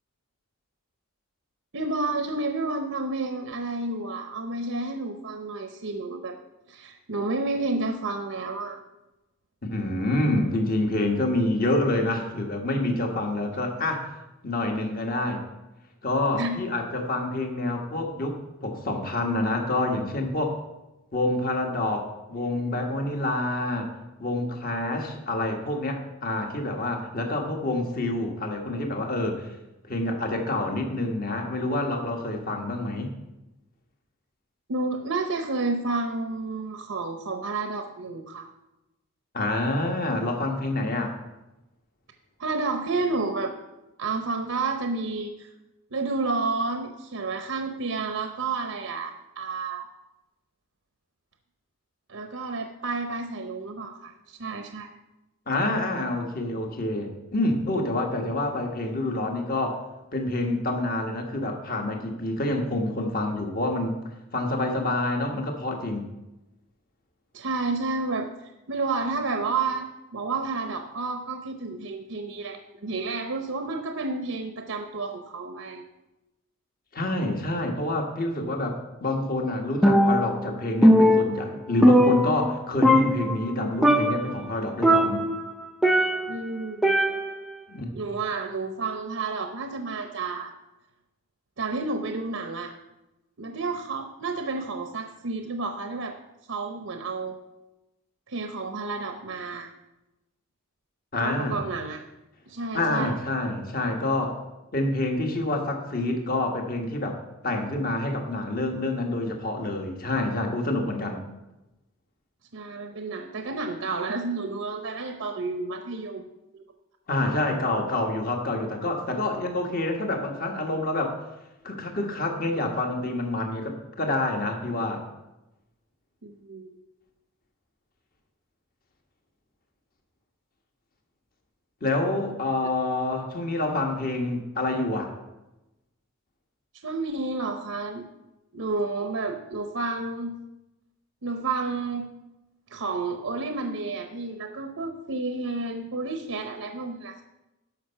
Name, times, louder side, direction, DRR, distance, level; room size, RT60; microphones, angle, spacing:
voice 1, 1.7-6.3 6.7-8.8 16.3-16.6 34.7-38.5 42.4-43.5 44.0-45.5 45.9-49.9 52.1-54.9 67.3-69.9 70.1-75.8 86.3-87.0 87.9-90.5 91.6-92.7 93.4-96.2 96.5-97.4 98.3-99.7 101.2-102.0 102.5-103.2 112.5-116.2 126.2-126.8 132.6-132.7 136.8-138.1 138.5-140.4 141.2-142.1 142.7-147.2, right 3 dB, 75° right, 5 dB, 0.8 m, -30 dB
voice 2, 9.6-14.1 14.4-15.4 16.0-20.6 21.1-23.9 24.2-29.5 29.9-33.1 39.3-41.2 55.5-59.8 60.1-63.9 64.3-66.1 76.9-85.2 87.7-87.9 101.1-101.6 102.7-104.4 104.7-107.2 107.4-111.2 117.1-121.1 121.6-125.0 131.8-135.1, left 2 dB, 45° left, 3 dB, 1.3 m, -27 dB
Percussion, 79.8-80.5 80.8-82.6 82.8-83.5 83.8-84.3 84.8-86.4 86.8-87.5, equal, ahead, 0.4 m, -20 dB
12.5 x 5.3 x 5.6 m, 0.98 s
head